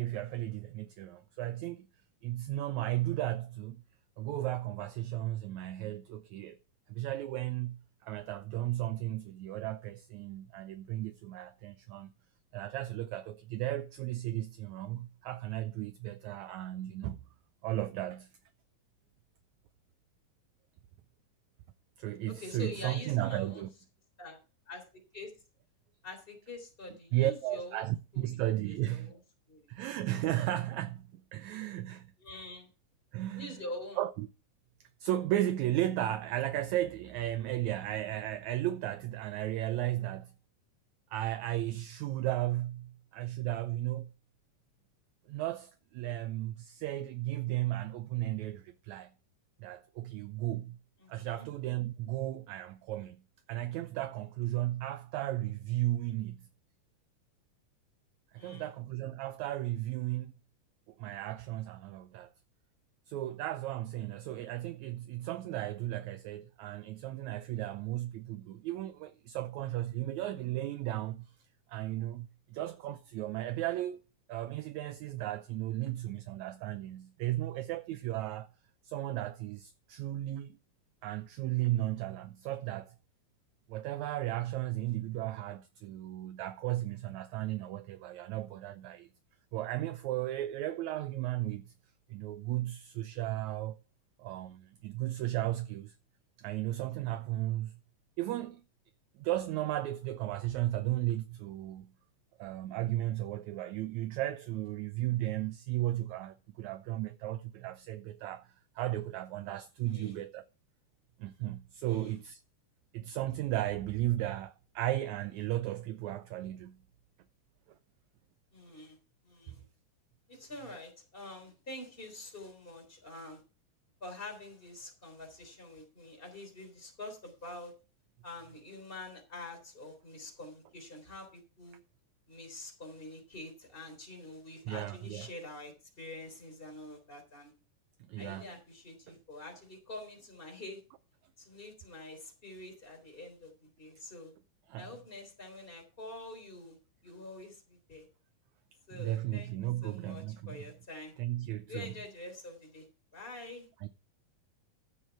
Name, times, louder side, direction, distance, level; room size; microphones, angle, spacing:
voice 1, 0.0-1.9 2.2-3.8 4.2-6.6 6.9-7.8 8.0-12.1 12.5-17.2 17.6-18.3 22.0-23.7 27.1-29.1 29.7-32.1 33.1-33.6 34.0-34.3 35.0-40.3 41.1-44.1 45.3-49.1 49.6-50.8 51.1-53.2 53.5-56.4 58.3-60.3 61.0-62.3 63.1-71.3 71.7-74.0 74.3-78.5 78.8-80.6 81.0-83.0 83.7-89.1 89.5-91.7 92.1-93.8 94.2-96.0 96.4-97.8 98.2-98.6 99.2-101.9 102.4-110.4 111.2-112.4 112.9-116.8 119.5-119.6 134.7-135.3 138.0-138.6 139.1-139.2 144.7-144.9 148.9-150.7 151.2-151.9 153.8-153.9, right 14 dB, 75° right, 1.8 m, -35 dB
voice 2, 22.3-23.6 24.2-24.4 24.7-24.9 25.1-25.3 26.0-27.9 28.1-28.3 28.7-29.1 29.5-29.7 32.2-32.7 33.4-34.0 51.0-51.5 58.4-58.7 109.9-110.2 111.8-112.2 118.5-119.0 119.2-119.6 120.3-123.4 124.0-127.7 128.2-131.8 132.3-137.5 138.2-140.8 141.4-143.5 143.8-144.3 144.8-146.8 147.0-148.1 148.9-149.5 149.8-151.1 151.7-152.8 153.1-153.7, left 2 dB, 15° left, 3.6 m, -46 dB
14.0 x 6.7 x 4.6 m
omnidirectional pair, 3.8 m